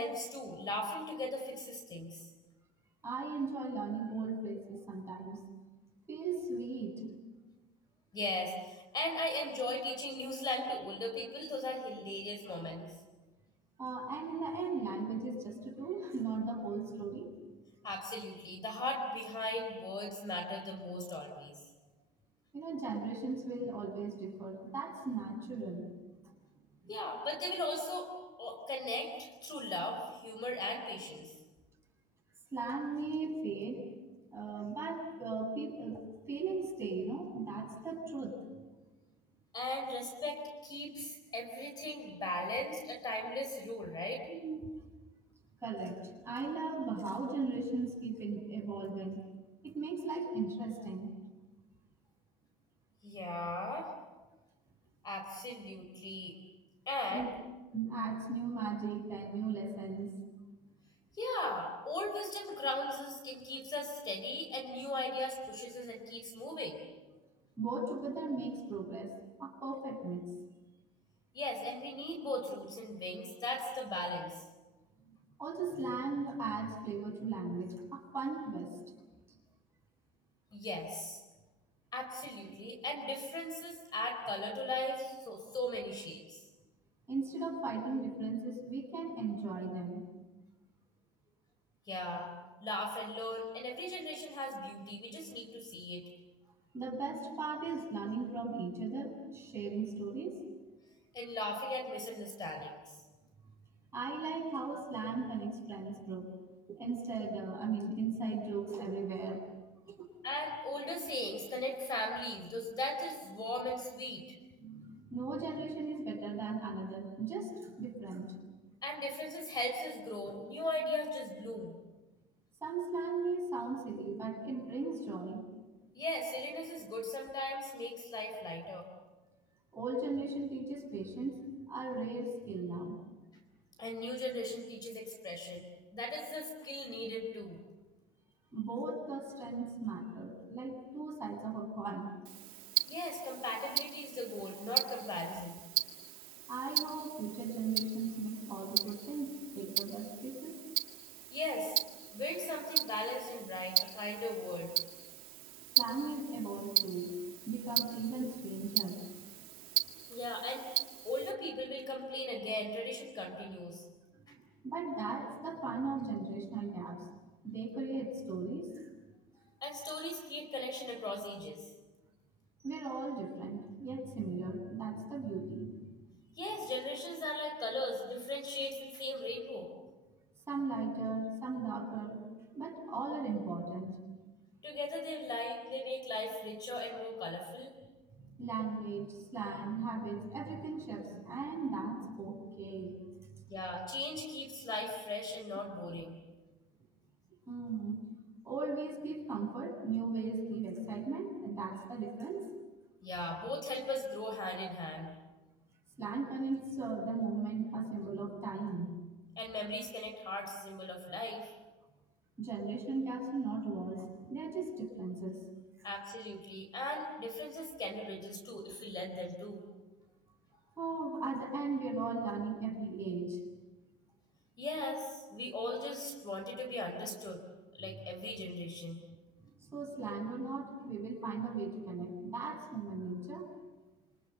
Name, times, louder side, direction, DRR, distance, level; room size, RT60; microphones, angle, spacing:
voice 1, 0.0-2.3 8.1-12.9 17.8-21.5 26.9-28.1 28.4-31.4 39.5-44.2 53.0-53.9 55.0-56.3 56.9-57.3 61.1-66.8 71.3-74.4 80.5-81.2 81.9-86.5 91.9-92.3 92.6-96.0 101.1-103.0 110.2-114.2 118.8-121.7 125.9-128.9 133.8-135.7 135.9-137.6 142.8-145.6 151.3-151.8 152.1-154.7 160.1-160.7 161.0-163.9 164.3-164.4 169.6-171.7 176.4-179.7 184.6-187.7 193.5-196.2 203.0-205.1 209.4-211.5 215.8-219.6 224.6-227.4 227.7-229.0, left 1 dB, 25° left, 5 dB, 4.4 m, -38 dB
voice 2, 3.0-5.4 6.1-7.1 13.8-17.3 22.5-25.9 26.8-26.9 32.5-33.9 34.3-38.4 44.3-44.7 45.6-49.2 49.6-51.1 57.1-57.3 57.7-60.2 67.6-69.1 69.4-70.3 75.0-78.8 79.3-79.4 87.1-90.0 96.7-100.4 103.9-106.3 106.7-109.4 109.9-110.1 114.6-118.3 122.6-125.5 129.7-133.0 138.5-142.1 146.5-150.6 155.8-157.2 157.5-159.0 164.2-167.1 167.4-168.9 172.6-176.0 180.5-182.2 182.5-184.0 188.2-193.0 197.5-198.0 198.4-202.5 206.0-209.0 212.4-215.4 220.8-223.4 229.6-233.5, right 4 dB, 15° right, -1 dB, 7.8 m, -38 dB
Tick-tock, 142.3-161.3, right 17 dB, 75° right, 1.8 m, -38 dB
28.0 x 27.0 x 6.9 m, 1.2 s
cardioid pair, 150°, 15 cm